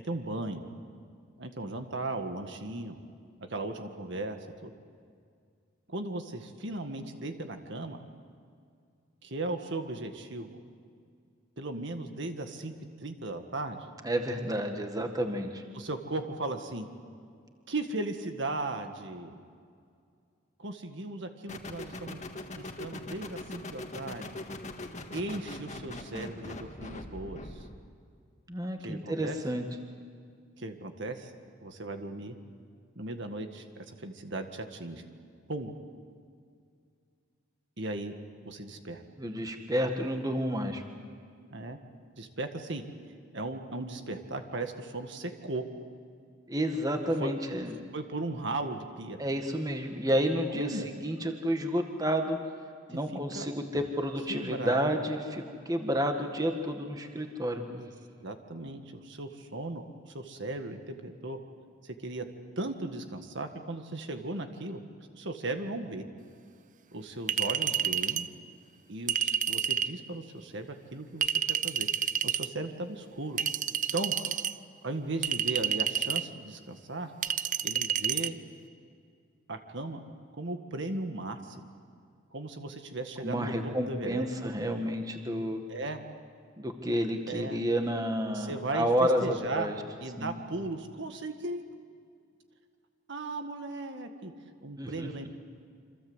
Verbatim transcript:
Aí tem um banho, aí tem um jantar, o lanchinho, aquela última conversa e tudo. Quando você finalmente deita na cama, que é o seu objetivo, pelo menos desde as cinco e trinta da tarde, É verdade, exatamente. o seu corpo fala assim: "Que felicidade! Conseguimos aquilo que nós estamos buscando desde as cinco da tarde". Enche o seu cérebro de endorfinas boas. Ah, O que que que acontece? interessante. O que que acontece? Você vai dormir, no meio da noite, essa felicidade te atinge. Pum! E aí você desperta. Eu desperto e não durmo mais. É, desperta assim, é um é um despertar que parece que o sono secou, que foi Exatamente, é foi por um ralo de pia. é isso mesmo. E aí no dia seguinte eu estou esgotado, E não fica consigo ter produtividade, quebrado. fico quebrado o dia todo no escritório. Exatamente, o seu sono, o seu cérebro interpretou, você queria tanto descansar que quando você chegou naquilo, o seu cérebro não vê, os seus olhos veem e os você diz para o seu cérebro aquilo que você quer fazer. O seu cérebro estava escuro. Então, ao invés de ver ali a chance de descansar, ele vê a cama como o prêmio máximo, como se você tivesse Como chegado a no topo do Everest. recompensa realmente do É, do que ele queria é. Você na vai há horas atrás, festejar e dar sim. pulos. "Consegui! Ah, moleque!" Um prêmio, né?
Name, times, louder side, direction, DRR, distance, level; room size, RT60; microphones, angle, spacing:
voice 1, 0.0-0.7 1.4-3.0 3.5-4.7 5.9-8.0 9.2-10.6 11.6-12.7 13.0-13.8 15.7-16.9 17.7-19.4 20.6-24.3 25.1-27.7 28.8-29.4 30.6-31.3 31.6-32.3 32.9-35.1 35.5-35.7 37.8-38.1 38.4-39.0 41.5-41.8 42.2-42.8 43.3-45.6 47.2-47.3 47.9-49.2 50.5-50.9 52.9-53.5 54.3-55.0 57.7-57.9 58.2-61.4 61.8-62.3 62.6-64.8 65.2-66.0 66.9-68.3 68.9-73.4 73.9-74.2 74.8-77.1 77.6-78.3 79.5-80.0 80.3-81.7 82.3-84.2 85.7-86.0 87.3-87.6 88.3-89.7 90.0-91.6 93.1-94.3 94.6-95.4, right 2 dB, 60° right, 6 dB, 1.8 m, -37 dB
voice 2, 14.0-15.6 28.5-29.7 39.2-40.8 46.5-47.7 49.2-52.4 52.9-57.6 83.2-85.6 86.6-89.7 90.2-90.4 94.8-95.1, equal, 20° right, 5 dB, 1.8 m, -30 dB
sound 1, 21.5-27.8, left 2 dB, 35° left, 2.0 m, -42 dB
Chink clink, 67.3-68.3 69.1-69.9 71.2-72.5 73.4-74.5 75.2-76.3 77.2-78.3, right 9 dB, 40° right, 0.6 m, -29 dB
27.5 x 26.0 x 8.1 m, 2.2 s
head